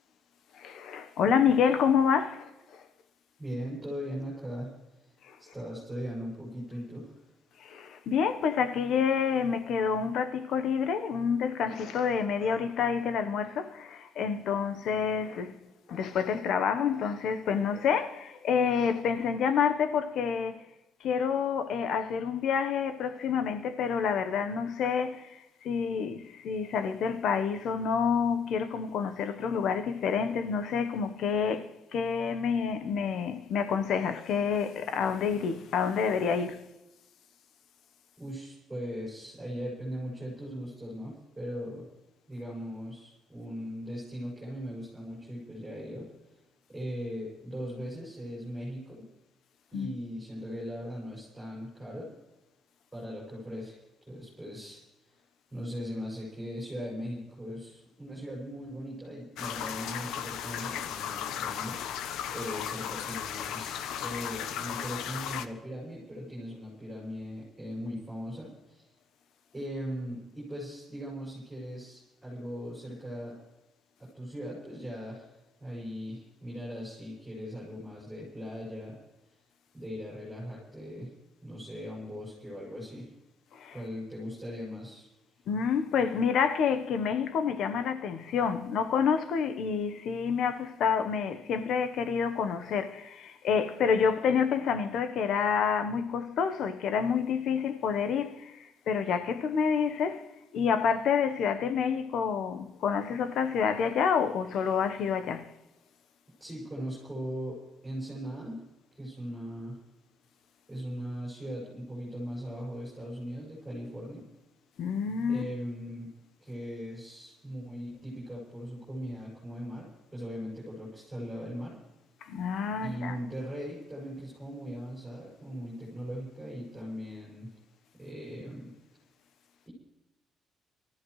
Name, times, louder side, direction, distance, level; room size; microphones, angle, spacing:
voice 1, 0.5-2.8 5.3-5.4 7.6-15.6 15.9-20.6 21.0-36.6 49.7-49.9 83.5-83.7 85.5-98.5 98.9-100.3 100.5-105.5 114.8-115.5 122.2-123.2, left 6 dB, 60° left, 1.1 m, -28 dB
voice 2, 3.4-4.7 5.0-5.1 5.4-7.3 38.2-41.9 42.3-46.1 46.7-49.0 49.7-52.1 52.9-53.8 54.1-54.8 55.5-61.8 62.3-68.8 69.5-73.4 74.0-75.3 75.6-79.0 79.7-81.1 81.4-83.1 83.7-85.1 106.4-108.6 109.0-109.8 110.7-114.2 115.3-116.1 116.4-121.8 122.8-127.5 128.0-128.7 129.7-129.8, equal, 5° right, 5.7 m, -39 dB
sound 1, 59.4-65.5, left 9 dB, 90° left, 0.9 m, -36 dB
26.5 x 14.0 x 3.2 m
cardioid pair, 165°, 0 cm